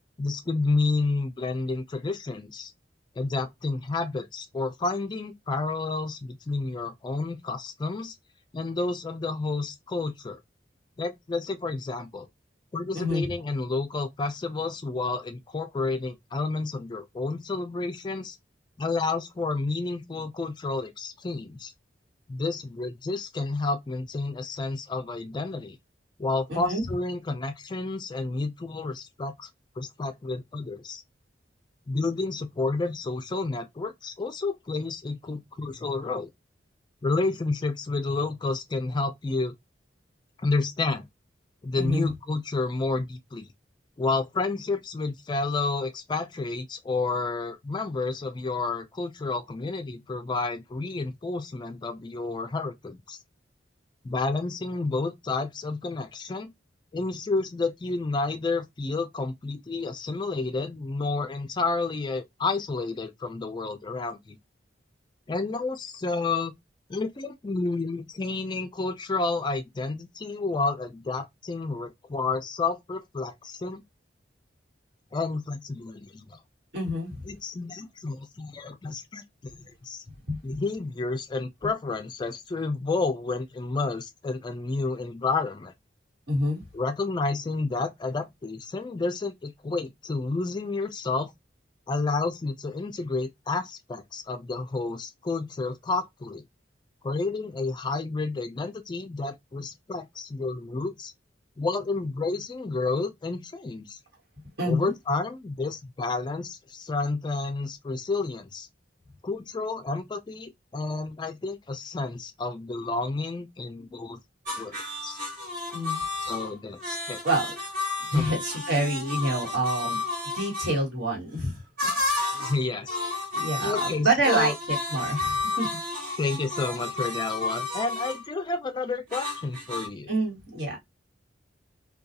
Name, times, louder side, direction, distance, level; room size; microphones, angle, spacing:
voice 1, 0.2-2.7 3.2-8.2 8.5-10.4 11.0-12.3 12.7-18.4 18.8-21.7 22.3-25.8 26.2-29.5 29.8-31.0 31.9-36.3 37.0-39.5 40.4-41.0 41.6-43.5 44.0-53.2 54.0-56.5 56.9-64.4 65.3-66.5 66.9-73.8 75.1-76.4 77.3-80.0 80.4-85.7 86.7-91.3 91.9-96.4 97.0-101.1 101.6-104.0 104.7-108.7 109.2-114.2 114.6-115.2 116.3-117.2 118.1-118.3 122.4-123.0 123.6-124.5 126.2-130.1, left 3 dB, 25° left, 0.3 m, -30 dB
voice 2, 12.9-13.3 26.5-26.8 41.8-42.1 76.7-77.2 80.3-80.4 86.3-86.6 104.6-104.9 115.7-116.0 117.2-117.5 118.1-120.0 120.3-121.6 123.3-124.5 124.9-125.8 130.1-130.8, right 1 dB, 65° right, 1.5 m, -27 dB
sound 1, 114.5-120.7 121.8-122.6 122.9-128.2 129.1-129.9, left 3 dB, 45° right, 1.1 m, -31 dB
2.3 x 2.3 x 2.6 m
head